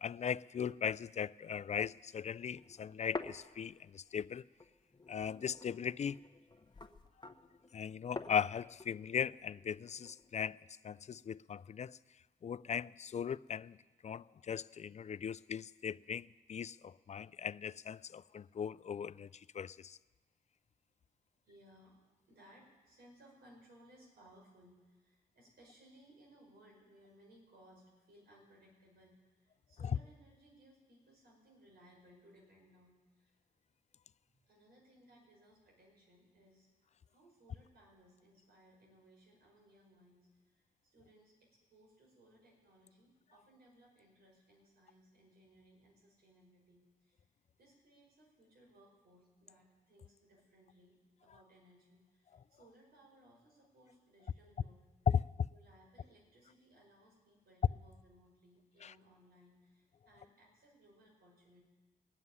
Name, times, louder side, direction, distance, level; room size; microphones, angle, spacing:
voice 1, 0.0-4.4 5.1-6.2 7.7-10.6 10.8-12.0 12.4-13.8 14.0-20.0 55.1-55.2 58.8-58.9, left 7 dB, 45° left, 0.4 m, -38 dB
sound 1, 2.4-4.2 4.6-10.5, left 3 dB, 25° left, 1.1 m, -49 dB
voice 2, 21.4-33.3 34.3-36.7 37.1-47.3 47.6-54.8 55.5-61.6, right 1 dB, 80° right, 5.6 m, -64 dB
19.5 x 7.4 x 9.7 m
cardioid pair, 70°, 16 cm